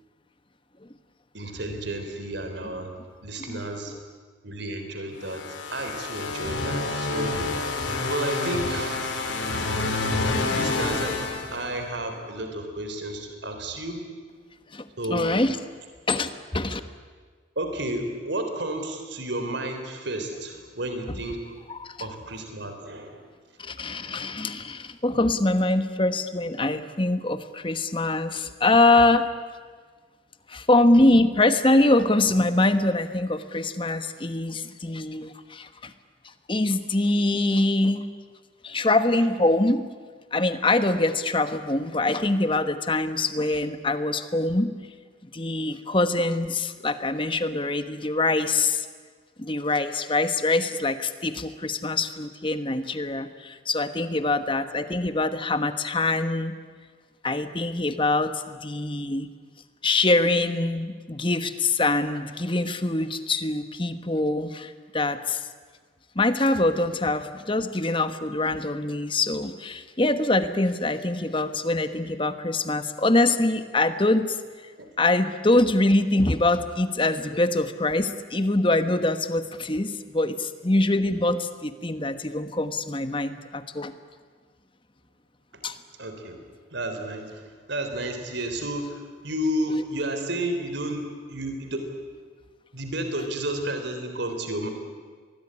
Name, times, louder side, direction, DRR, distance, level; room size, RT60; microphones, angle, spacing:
voice 1, 1.3-3.9 4.4-7.4 8.1-9.1 9.5-10.0 10.3-11.2 11.5-14.0 15.0-15.4 17.6-21.5 22.0-23.3 54.1-54.4 74.8-74.9 85.5-85.6 86.0-86.4 86.7-91.9 92.7-94.7, right 1 dB, 65° right, 5 dB, 3.7 m, -32 dB
voice 2, 3.5-4.0 14.7-15.6 16.1-16.8 21.7-22.1 23.6-29.3 30.5-35.9 36.5-38.0 38.6-39.9 40.3-44.7 45.2-48.9 49.4-56.5 57.2-59.3 59.8-65.5 66.1-74.4 75.0-83.9 85.6-85.8, left 2 dB, 25° left, 10 dB, 1.2 m, -24 dB
sound 1, 5.2-12.1, left 3 dB, 70° left, 3.4 m, -28 dB
25.0 x 20.0 x 9.9 m, 1.5 s
head